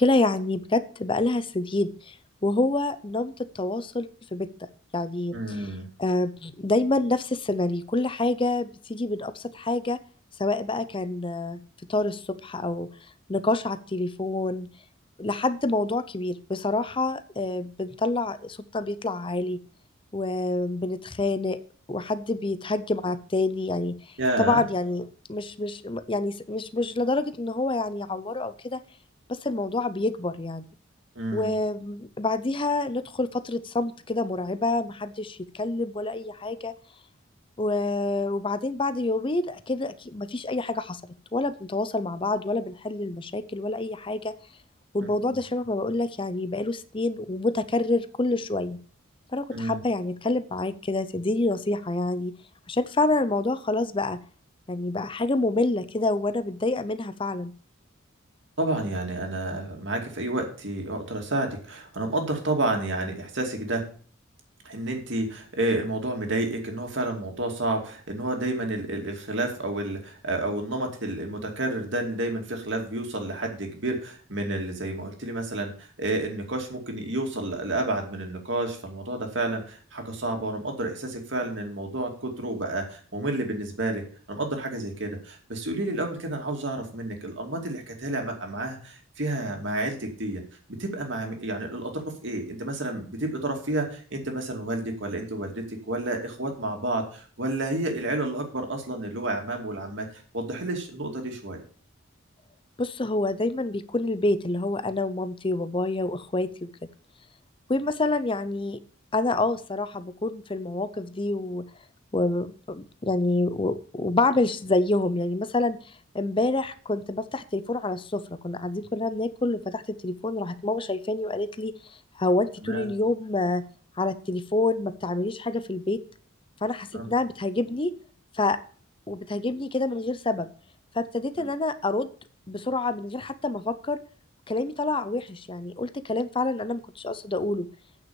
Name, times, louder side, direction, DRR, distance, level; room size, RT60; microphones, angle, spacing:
voice 1, 0.0-2.2 2.4-4.5 4.9-5.7 6.0-10.0 10.4-11.6 11.9-12.9 13.3-14.7 15.2-19.6 20.1-21.6 21.9-28.8 29.3-30.7 31.3-36.7 37.6-41.0 41.3-44.3 44.9-48.8 49.3-52.3 52.7-54.2 54.7-57.5 102.8-106.7 107.7-108.8 109.1-111.7 112.1-115.8 116.1-123.7 124.0-126.0 126.6-127.9 128.3-128.6 129.1-130.5 130.9-132.1 132.5-134.0 134.5-137.7, left 2 dB, 25° left, 13 dB, 0.6 m, -27 dB
voice 2, 5.3-5.9 24.2-24.6 31.2-31.5 49.5-49.8 58.6-63.8 64.6-90.4 90.8-101.6 122.6-122.9 126.9-127.0, right 2 dB, 60° right, 3 dB, 2.5 m, -30 dB
9.0 x 6.0 x 7.0 m, 0.43 s
head